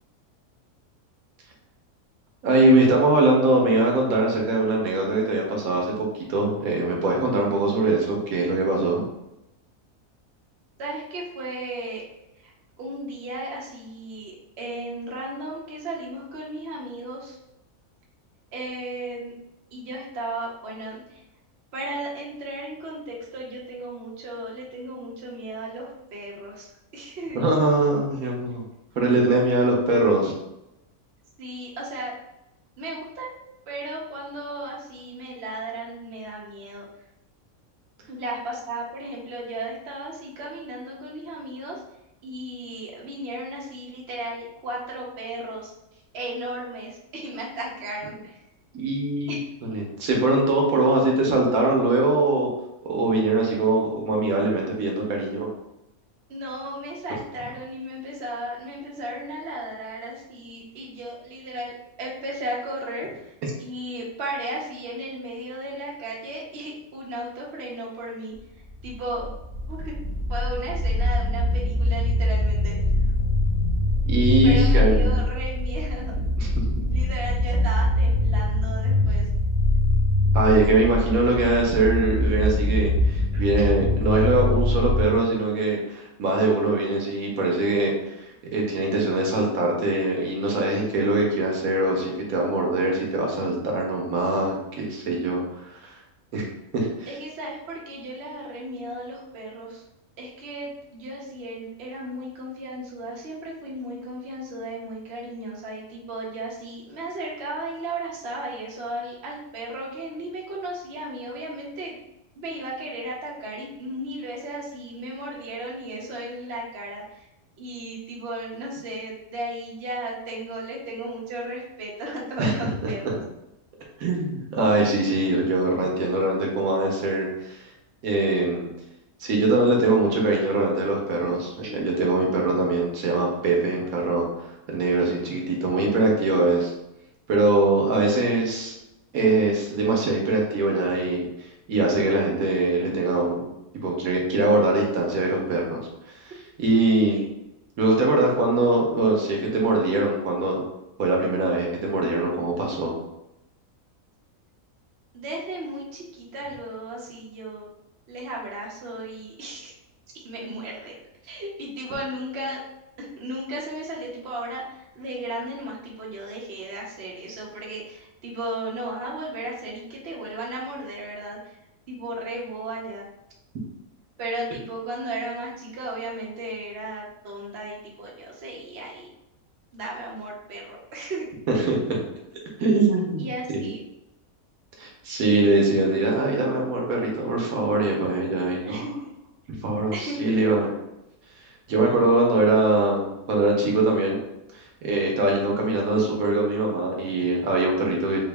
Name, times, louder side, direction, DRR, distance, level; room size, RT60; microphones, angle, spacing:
voice 1, 2.4-5.9 6.3-9.0 27.3-28.6 29.0-30.3 48.7-49.4 49.6-52.5 52.8-55.5 74.1-75.2 76.4-76.8 80.3-95.8 96.3-96.4 96.7-97.1 122.4-123.2 124.0-127.6 128.0-128.7 129.2-136.7 137.3-138.7 139.1-146.3 146.6-147.2 147.8-150.6 151.0-153.0 181.5-182.0 182.6-183.3 183.5-183.6 184.8-188.8 189.5-190.8 191.7-194.2 194.5-198.2, right 2 dB, 75° right, -1 dB, 1.2 m, -22 dB
voice 2, 10.8-12.0 12.4-12.5 12.8-17.4 18.5-19.3 19.7-21.2 21.7-27.4 31.4-32.1 32.8-33.4 33.7-36.9 38.1-41.8 42.2-45.7 46.1-48.4 49.3-49.4 56.3-68.4 68.8-69.3 69.7-69.9 70.3-72.8 74.4-76.1 76.8-79.2 83.3-83.9 97.1-99.8 100.2-111.9 112.4-117.3 117.6-123.2 131.6-131.9 147.1-147.3 155.1-157.7 158.1-159.7 160.1-161.0 161.2-162.6 163.0-171.6 171.9-173.0 174.2-179.1 179.7-181.3 183.2-183.8 188.6-188.9 189.9-190.3, right 1 dB, 55° right, -3 dB, 1.0 m, -35 dB
sound 1, 68.7-85.0, left 1 dB, 40° left, 0.7 m, -23 dB
3.9 x 2.0 x 3.3 m, 0.88 s
omnidirectional pair, 1.5 m